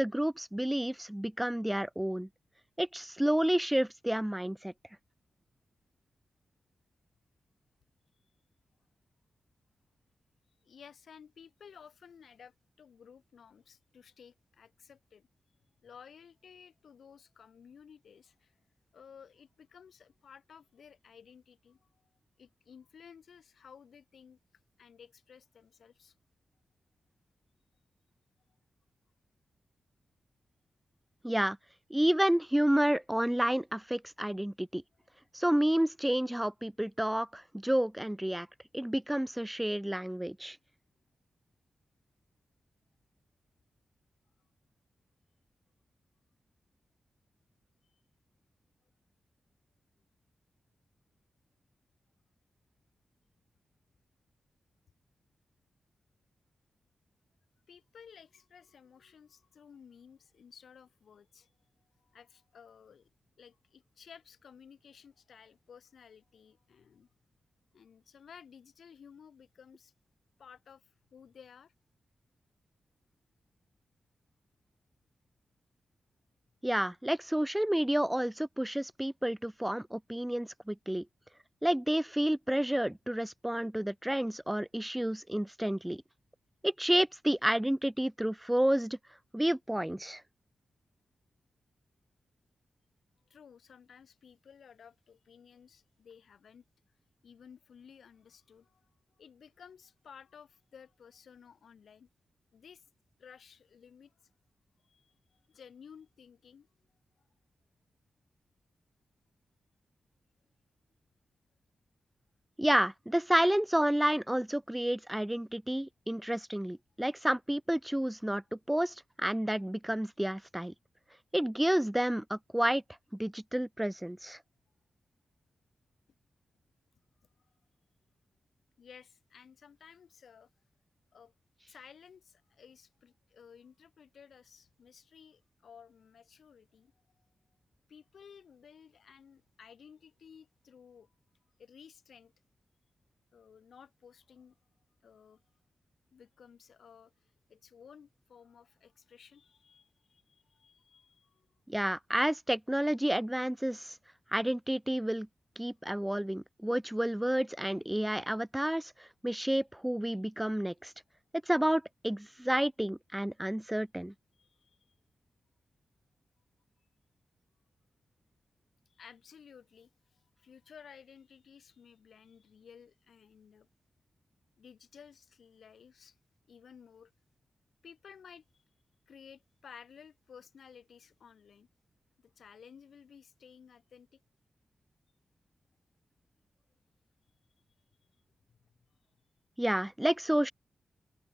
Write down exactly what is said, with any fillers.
the group's beliefs become their own. It slowly shifts their mindset. Yes, and people often adapt to group norms to stay accepted. Loyalty to those communities, uh, it becomes a part of their identity. It influences how they think and express themselves. Yeah, even humor online affects identity. So memes change how people talk, joke, and react. It becomes a shared language. People express emotions through memes instead of words. I've uh, like it shapes communication style, personality, and and somewhere digital humor becomes part of who they are. Yeah, like social media also pushes people to form opinions quickly. Like they feel pressured to respond to the trends or issues instantly. It shapes the identity through forced viewpoints. True, sometimes people adopt opinions they haven't even fully understood. It becomes part of their persona online. This rush limits genuine thinking. Yeah, the silence online also creates identity interestingly. Like some people choose not to post and that becomes their style. It gives them a quiet digital presence. Yes, and sometimes uh, uh, silence is pre- uh, interpreted as mystery or maturity. People build an identity through restraint, uh, not posting uh, becomes uh, its own form of expression. Yeah, as technology advances, identity will keep evolving. Virtual words and A I avatars may shape who we become next. It's about exciting and uncertain. Absolutely. Future identities may blend real and uh, digital lives even more. People might create parallel personalities online. The challenge will be staying authentic. Yeah, like social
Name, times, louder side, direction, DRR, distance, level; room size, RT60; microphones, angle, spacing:
voice 1, 0.0-2.3 2.8-4.7 31.2-31.6 31.9-34.8 35.3-38.5 38.7-40.6 76.6-81.0 81.6-86.0 86.6-89.0 89.3-90.2 112.6-118.4 118.7-120.7 121.3-122.8 123.2-124.4 151.7-154.0 154.3-155.3 155.6-160.9 161.5-164.1 189.6-190.5, right 1 dB, 5° right, 0.3 m, -30 dB
voice 2, 10.6-15.3 15.8-18.6 18.9-22.1 22.4-24.4 24.8-26.1 35.0-35.1 57.7-61.5 62.0-63.1 63.4-67.1 67.7-69.9 70.4-71.7 93.3-96.6 97.2-102.1 102.5-102.9 103.2-104.3 104.8-106.7 128.8-130.5 131.1-131.3 131.7-137.3 137.9-141.1 141.6-142.3 143.3-144.6 145.0-145.4 146.1-151.5 164.3-165.0 168.9-173.7 174.6-176.2 176.5-177.1 177.8-178.6 179.1-181.7 182.2-184.2 188.5-188.7, left 7 dB, 80° left, 7.9 m, -56 dB
open air
wide cardioid pair, 90°, 0 cm